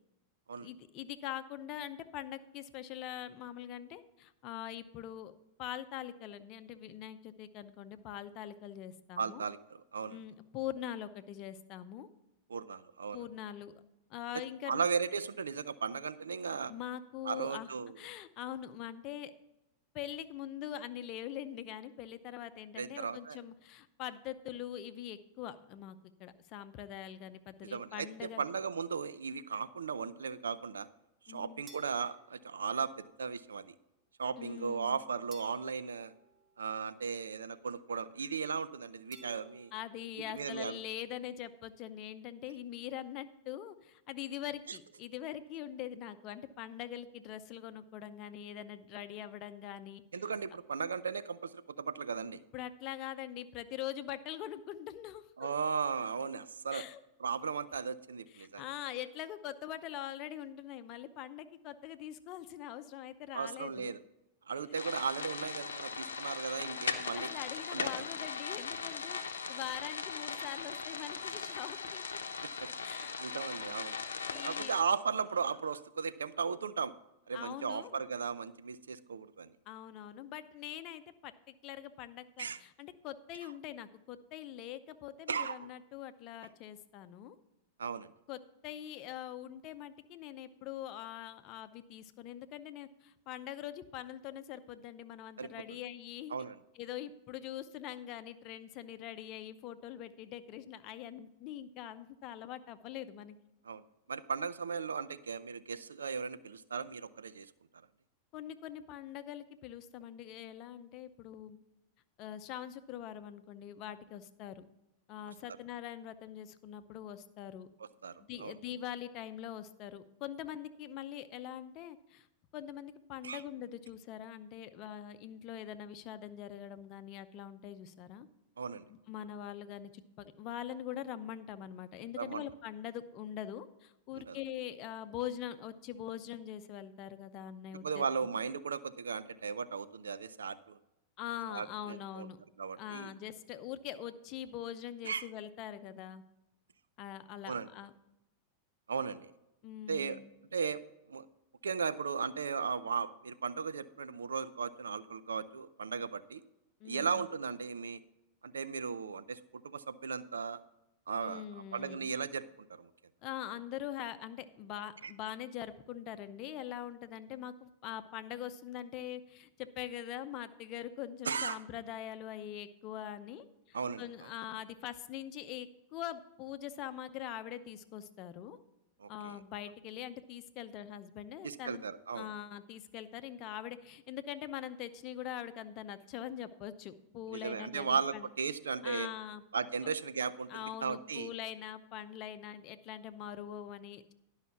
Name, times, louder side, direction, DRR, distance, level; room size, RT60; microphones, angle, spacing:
voice 1, 0.6-5.3 5.6-9.4 10.1-12.1 13.1-13.7 14.1-14.9 16.6-17.7 18.0-19.3 19.9-28.5 31.3-31.6 34.4-35.0 39.7-50.0 52.5-55.5 56.7-57.0 58.3-63.9 67.1-72.2 72.8-73.1 74.3-74.8 77.3-78.0 79.7-87.4 88.3-96.4 96.7-103.4 108.3-111.6 112.2-114.6 115.1-117.7 118.3-122.3 122.5-128.3 128.9-138.3 141.2-142.4 142.8-146.2 147.0-147.9 149.6-150.3 156.8-157.3 161.2-162.1 163.2-178.6 179.1-181.8 182.1-188.3 188.8-189.4 189.8-189.9 190.5-194.1, left 11 dB, 45° left, 11 dB, 0.7 m, -43 dB
voice 2, 9.2-10.2 12.5-13.2 14.7-16.7 17.2-18.0 22.8-23.4 27.7-30.9 31.3-33.7 34.2-36.1 36.6-39.7 40.3-40.8 44.7-44.8 50.1-52.4 55.4-56.8 57.2-58.6 63.3-64.0 64.5-67.3 67.7-68.0 72.4-72.7 73.0-74.0 74.4-76.9 77.3-79.5 82.4-82.6 85.3-85.7 87.8-88.1 95.4-95.5 96.3-96.6 103.6-103.8 104.1-107.5 118.0-118.5 123.2-123.4 128.6-128.9 132.2-132.4 134.2-134.4 137.8-140.8 141.5-142.3 142.6-143.1 145.0-145.2 147.5-147.7 148.9-149.3 149.9-150.2 150.5-150.8 151.1-151.2 151.6-156.4 156.8-158.0 158.4-160.6 161.1-161.4 161.7-162.4 162.7-162.9 165.0-165.1 171.2-171.6 173.7-174.3 179.0-179.3 181.4-182.3 187.3-189.1 189.5-191.3, right 6 dB, 85° right, 15 dB, 0.4 m, -36 dB
sound 1, 31.7-33.2 35.3-37.1 39.1-40.2, right 3 dB, 30° right, 1.7 m, -59 dB
sound 2, 64.7-74.8, left 5 dB, 85° left, 0.7 m, -39 dB
11.0 x 5.6 x 5.8 m, 0.90 s
hypercardioid pair, 100°, 0 cm